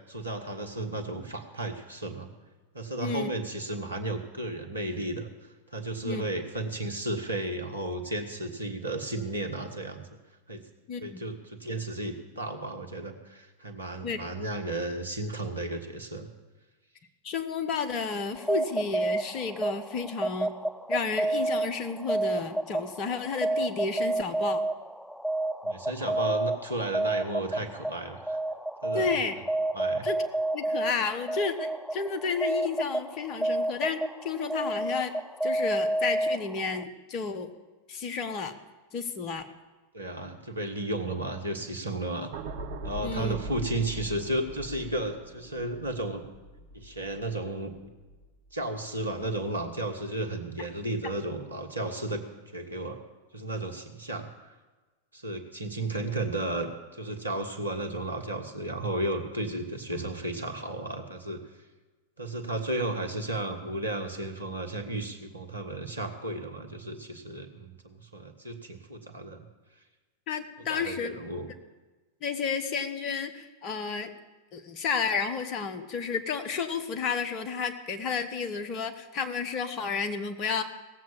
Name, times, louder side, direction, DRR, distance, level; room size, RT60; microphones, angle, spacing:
voice 1, 0.1-2.3 2.7-5.3 5.7-10.1 10.5-10.6 11.0-16.3 25.6-28.4 28.8-29.2 29.7-30.1 39.9-42.3 42.8-46.2 46.7-47.9 48.5-52.2 52.5-53.0 53.3-54.5 55.1-61.4 62.2-69.4 70.7-71.5, right 2 dB, 80° right, 4 dB, 1.4 m, -33 dB
voice 2, 3.0-3.3 6.0-6.2 10.9-11.2 14.0-14.2 17.2-20.5 20.9-24.6 28.9-29.3 30.0-30.2 30.5-35.1 35.4-37.5 37.9-38.5 38.9-39.4 43.0-43.4 70.3-71.1 72.2-74.1 74.5-80.6, left 5 dB, 35° left, 8 dB, 1.2 m, -31 dB
sound 1, 18.4-36.8, right 2 dB, 5° left, 0.4 m, -30 dB
sound 2, 42.3-48.6 49.0-49.3, right 1 dB, 55° right, 1.0 m, -41 dB
17.5 x 7.7 x 7.2 m, 1.2 s
figure-of-eight pair, 90°, 0 cm